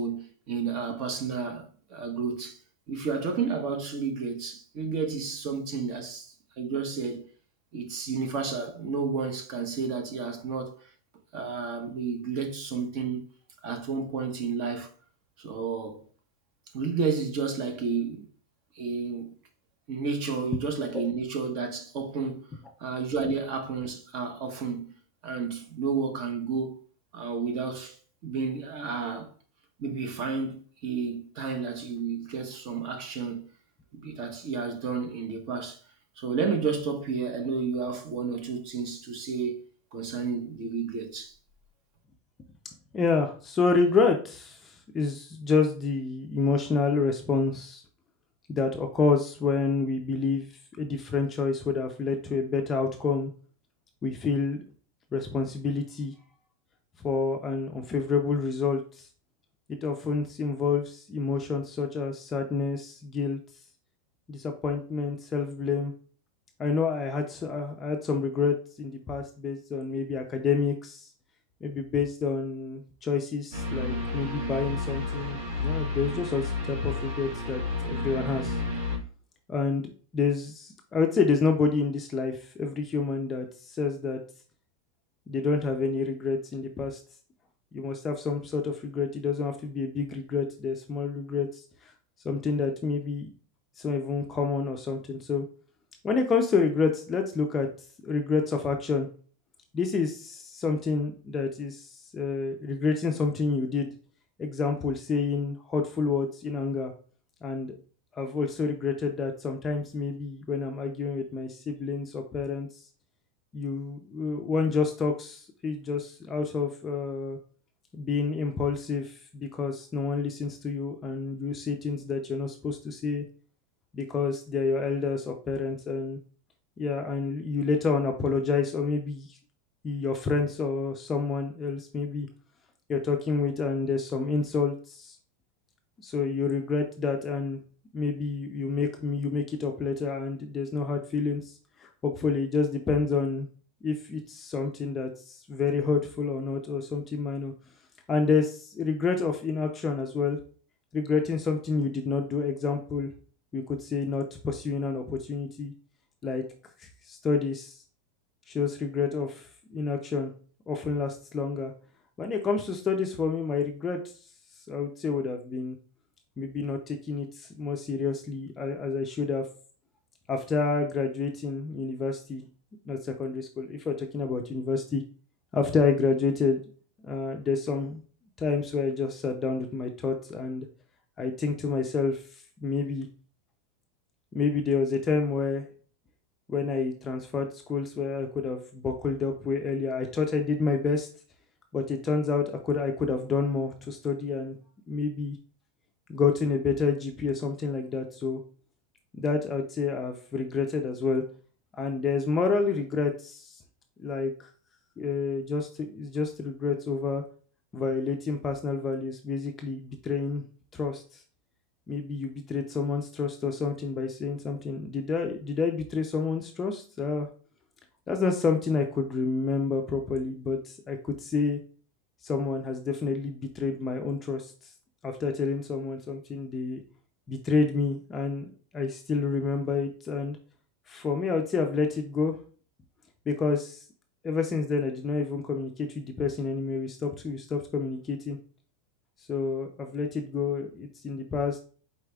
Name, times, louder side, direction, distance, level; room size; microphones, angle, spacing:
voice 1, 0.0-2.6 2.9-7.3 7.7-10.8 11.3-13.2 13.6-14.9 15.4-16.0 16.7-18.3 18.7-19.3 19.9-22.4 22.8-24.9 25.2-26.8 27.1-28.0 28.2-29.3 29.8-33.5 33.9-35.8 36.2-39.6 39.9-41.3, right 5 dB, 45° right, 0.9 m, -31 dB
voice 2, 42.9-47.8 48.5-50.5 50.8-53.3 54.0-54.6 55.1-56.1 57.0-59.1 59.7-63.4 64.3-65.9 66.6-71.1 71.6-78.6 79.5-84.2 85.3-87.0 87.7-91.9 92.2-93.3 93.8-95.4 96.0-99.1 99.7-103.9 104.4-106.9 107.4-107.8 108.1-112.8 113.5-117.4 118.0-123.2 123.9-126.2 126.8-129.4 129.8-132.3 132.9-135.2 136.0-137.6 137.9-143.5 143.8-147.5 148.1-150.4 150.9-153.1 153.5-155.7 156.2-156.4 156.8-157.8 158.5-160.3 160.7-161.7 162.2-164.0 164.7-165.8 166.4-169.5 170.3-172.4 172.9-175.0 175.5-176.6 177.0-178.0 178.4-180.7 181.2-182.2 182.6-183.1 184.3-185.7 186.5-191.1 191.7-194.6 194.9-195.4 196.1-198.4 199.2-201.2 201.7-203.6 204.0-204.3 205.0-207.2 207.7-210.4 210.7-211.2 211.9-217.3 218.1-221.6 222.2-224.7 225.0-226.8 227.3-230.4 230.9-232.4 233.3-233.8 234.2-238.4 239.3-241.6, left 4 dB, 20° left, 0.4 m, -28 dB
sound 1, 73.5-79.0, left 3 dB, 65° right, 2.1 m, -31 dB
4.8 x 4.1 x 2.3 m
supercardioid pair, 165°, 0 cm